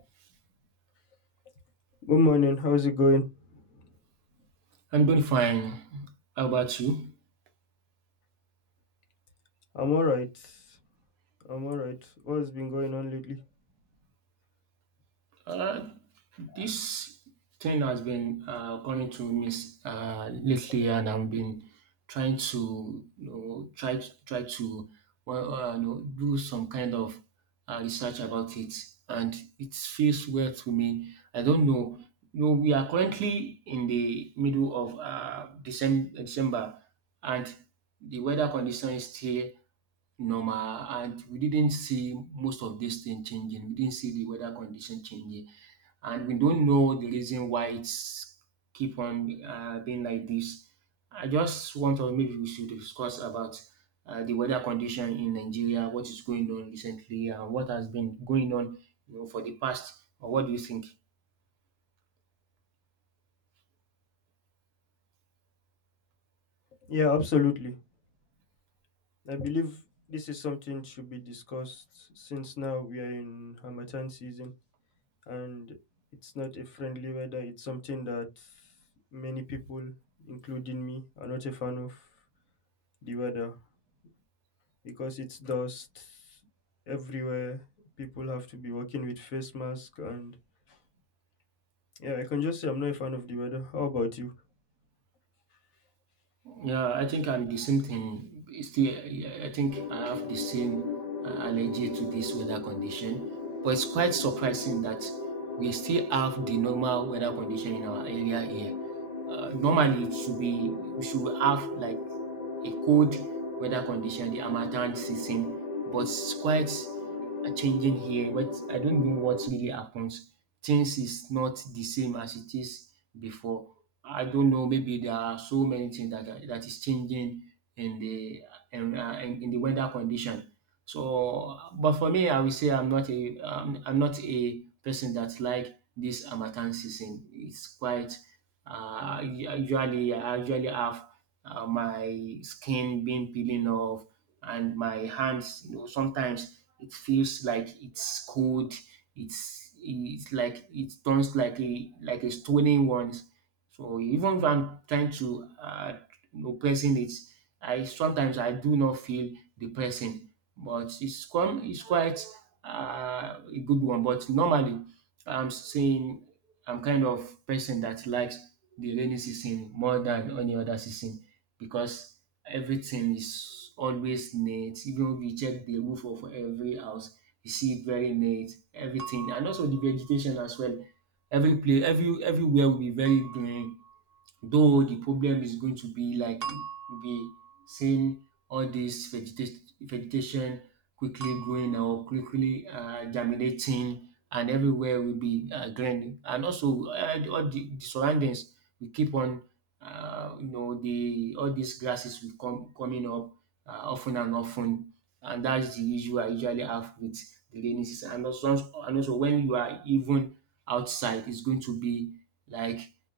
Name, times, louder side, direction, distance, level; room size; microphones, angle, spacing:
voice 1, 2.1-3.3 9.7-10.6 11.5-13.4 16.5-16.6 66.9-67.7 69.2-69.8 70.1-74.5 75.3-75.8 76.2-78.5 79.1-79.9 80.3-82.0 83.0-83.5 84.8-86.1 86.9-87.6 88.0-90.3 92.0-94.3, left 3 dB, 60° left, 1.1 m, -31 dB
voice 2, 4.9-6.1 6.4-7.1 15.5-16.0 16.4-17.2 17.6-21.7 22.1-24.9 25.3-27.2 27.7-32.1 32.3-36.8 37.2-37.6 38.0-39.5 40.2-45.7 46.0-48.3 48.7-50.6 51.1-53.7 54.1-58.8 59.1-60.9 96.4-103.3 103.6-105.2 105.6-108.8 109.3-112.1 112.6-113.3 113.6-116.9 117.4-120.3 120.6-122.8 123.1-123.7 124.0-127.5 127.8-130.5 130.9-138.2 138.7-141.1 141.4-144.1 144.4-153.3 153.8-156.1 156.3-157.3 157.6-160.3 160.6-164.9 165.3-166.2 166.7-168.5 168.8-171.2 171.6-172.1 172.4-177.1 177.4-180.9 181.3-183.7 184.4-187.3 187.7-188.2 188.5-189.6 189.9-190.7 191.0-198.5 198.9-199.4 199.8-203.3 203.7-204.9 205.2-210.3 210.7-212.2 212.5-212.9, right 6 dB, 75° right, 1.2 m, -30 dB
sound 1, 99.7-119.5, left 3 dB, 45° left, 0.5 m, -35 dB
sound 2, 179.0-180.4 183.1-184.2 186.4-187.8 191.2-191.9, right 7 dB, 45° right, 0.9 m, -42 dB
2.7 x 2.3 x 3.6 m
omnidirectional pair, 1.7 m